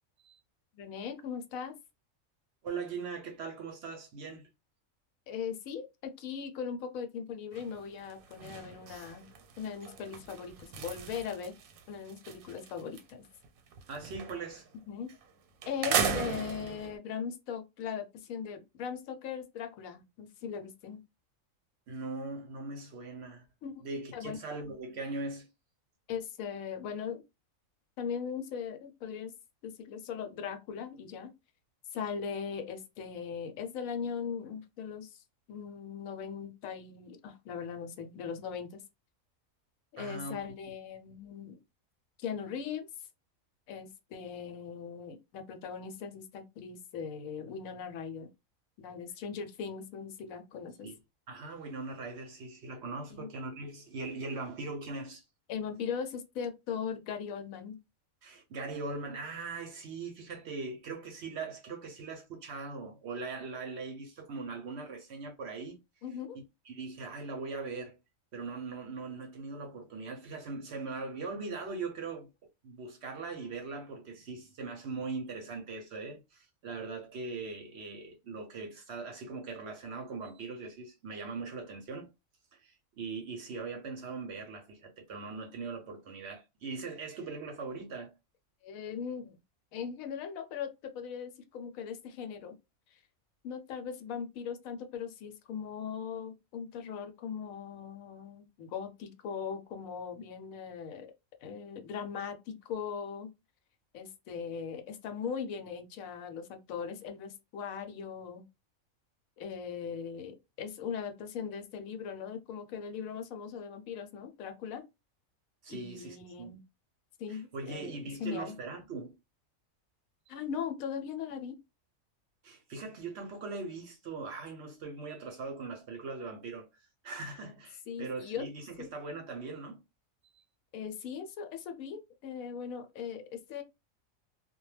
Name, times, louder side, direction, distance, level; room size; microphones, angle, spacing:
voice 1, 0.7-1.7 5.3-9.3 9.6-11.5 11.9-13.3 14.8-15.1 15.7-21.0 23.6-23.8 24.1-24.4 26.1-27.2 28.0-29.3 29.6-31.3 31.9-35.2 35.5-38.8 39.9-41.6 42.2-42.9 43.7-48.3 48.8-50.9 53.1-53.3 55.5-57.8 66.0-66.4 88.6-89.3 89.7-92.6 92.9-93.0 93.4-101.1 101.4-103.3 103.9-108.5 109.4-114.8 115.7-116.6 117.2-118.5 120.3-121.5 127.9-128.4 128.8-128.9 130.7-133.6, left 7 dB, 80° left, 1.0 m, -39 dB
voice 2, 2.6-4.5 13.9-14.7 21.9-23.4 23.8-25.5 40.0-40.4 50.8-50.9 51.3-55.2 58.2-65.8 66.7-68.0 68.3-72.3 72.6-82.1 82.5-88.1 115.6-116.6 117.3-119.1 122.4-126.7 127.0-129.8 130.3-130.4, right 3 dB, 60° right, 0.7 m, -40 dB
old elevator door open close, 7.5-7.8 8.1-13.1 13.4-14.6 15.1-15.2 15.6-17.0, right 6 dB, 90° right, 1.0 m, -36 dB
2.2 x 2.1 x 3.1 m
omnidirectional pair, 1.4 m